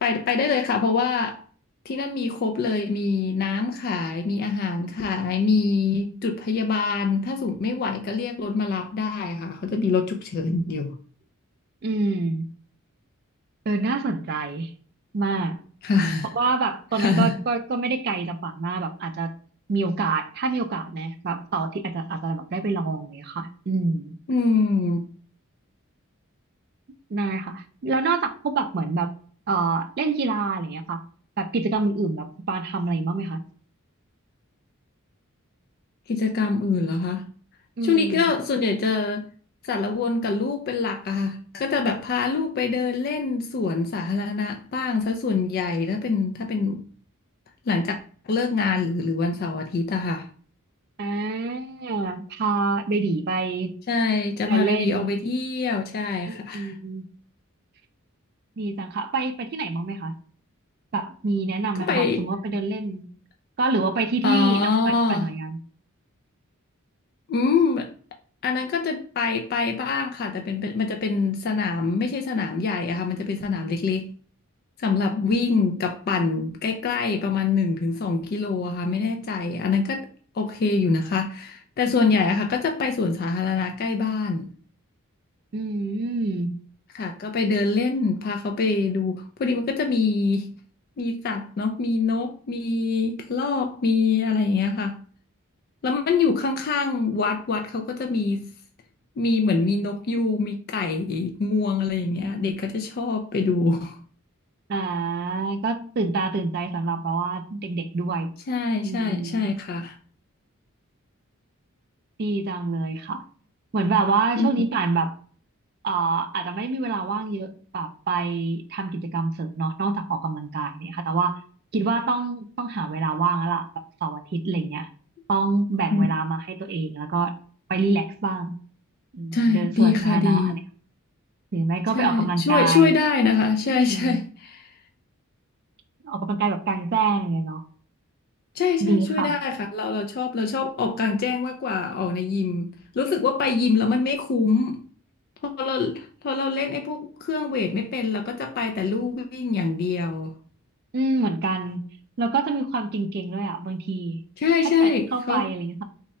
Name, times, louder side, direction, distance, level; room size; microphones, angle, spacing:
voice 1, 0.0-1.4 1.9-11.0 15.8-16.3 17.0-17.4 24.3-25.1 36.1-37.3 37.8-39.3 39.6-46.9 47.7-48.0 48.3-50.3 53.9-56.8 61.8-62.2 64.2-65.3 67.3-67.9 68.4-74.1 74.8-80.1 80.3-84.5 86.9-90.6 91.0-95.0 95.8-98.5 99.2-104.0 108.5-110.0 114.4-114.5 125.9-126.1 129.3-130.6 131.9-134.7 138.5-144.8 145.4-150.3 154.4-155.5, left 4 dB, 45° left, 0.3 m, -24 dB
voice 2, 11.8-12.4 13.7-14.7 15.1-15.6 16.3-19.3 19.7-24.1 27.1-29.1 29.5-31.0 31.4-33.4 37.8-38.3 51.0-53.7 54.5-55.1 56.3-57.1 58.6-60.2 60.9-63.1 63.6-65.6 85.5-86.5 104.7-108.3 108.8-109.5 112.2-113.2 113.7-115.2 115.8-121.4 121.7-123.7 124.0-124.9 125.3-127.3 127.7-128.6 129.1-130.6 131.5-132.9 133.9-134.2 136.0-137.6 138.8-139.3 150.9-151.8 152.2-154.2 154.6-155.8, right 3 dB, 45° right, 0.4 m, -26 dB
3.5 x 2.1 x 4.1 m
head